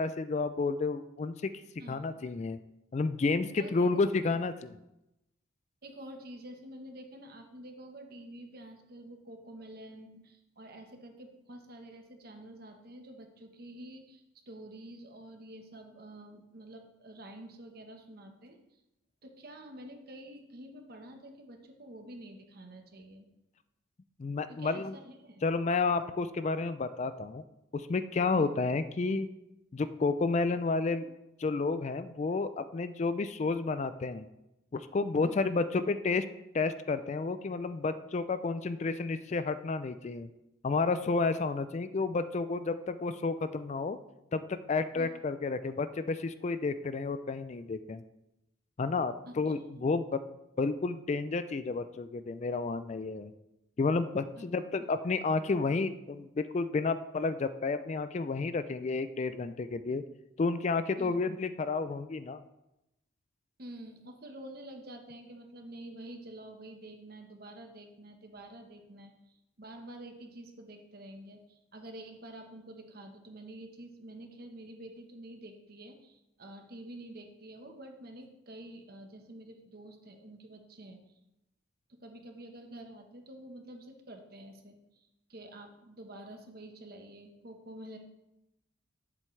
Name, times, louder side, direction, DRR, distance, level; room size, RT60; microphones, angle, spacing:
voice 1, 0.0-1.5 1.9-2.6 2.9-4.8 24.2-24.9 25.4-27.4 27.7-29.3 29.7-31.1 31.4-34.3 34.7-36.3 36.5-40.3 40.6-44.0 44.3-48.0 48.8-50.2 50.6-53.3 53.8-60.0 60.4-62.4, left 3 dB, 35° left, 12 dB, 0.3 m, -31 dB
voice 2, 1.8-2.1 3.6-4.1 5.8-18.8 19.2-23.3 24.5-25.4 28.4-28.5 35.2-35.4 45.0-45.1 49.3-49.8 54.4-54.5 54.8-54.9 61.0-61.2 63.6-81.1 81.9-88.0, right 1 dB, 50° right, 4 dB, 1.2 m, -48 dB
11.0 x 7.5 x 3.3 m, 0.91 s
head